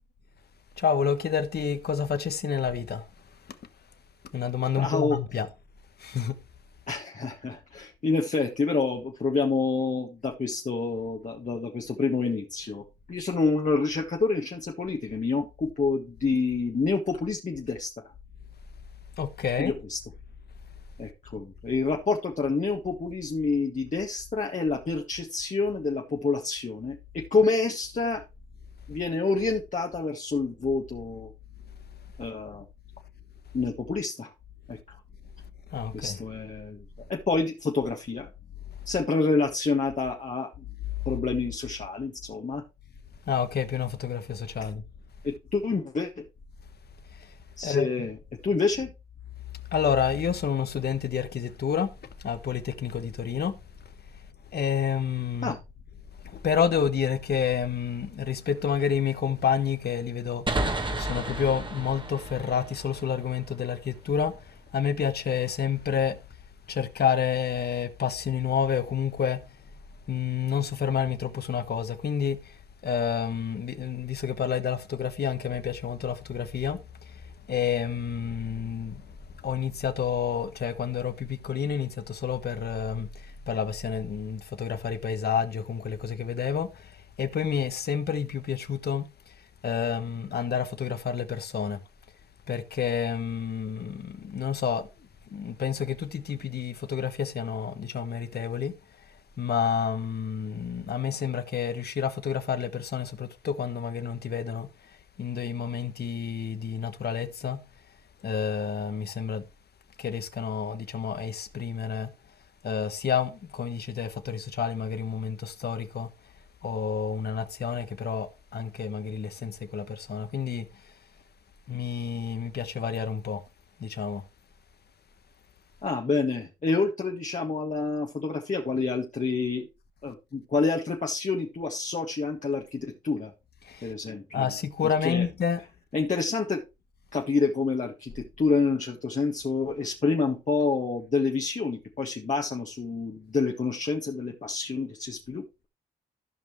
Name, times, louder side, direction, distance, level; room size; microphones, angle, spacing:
voice 1, 0.8-3.1 4.3-5.5 6.0-6.4 19.2-19.7 35.7-36.1 43.3-44.8 47.2-47.3 47.6-47.9 49.7-51.9 52.2-53.5 54.5-55.6 56.2-66.2 66.7-69.6 70.1-72.6 72.8-77.1 77.5-79.1 79.4-89.1 89.6-91.8 92.5-94.9 95.3-98.7 99.4-104.7 105.2-107.6 108.2-109.4 110.0-112.1 112.6-116.1 116.6-120.7 121.7-123.4 123.8-124.2 133.6-133.9 134.3-135.6, left 7 dB, 60° left, 1.3 m, -29 dB
voice 2, 4.8-5.2 6.9-12.8 13.1-17.9 19.6-20.0 21.0-28.2 28.9-31.3 32.2-32.6 33.5-34.3 34.7-34.8 35.9-36.8 37.1-38.3 38.8-40.7 41.0-42.6 45.2-46.2 47.6-48.2 48.4-48.9 55.4-55.6 125.8-129.6 130.0-133.3 133.8-134.5 135.0-135.3 135.9-136.6 137.1-145.7, left 4 dB, 40° left, 1.7 m, -28 dB
sound 1, 60.5-63.9, right 2 dB, 25° right, 1.7 m, -32 dB
15.5 x 5.3 x 3.1 m
supercardioid pair, 45°, 19 cm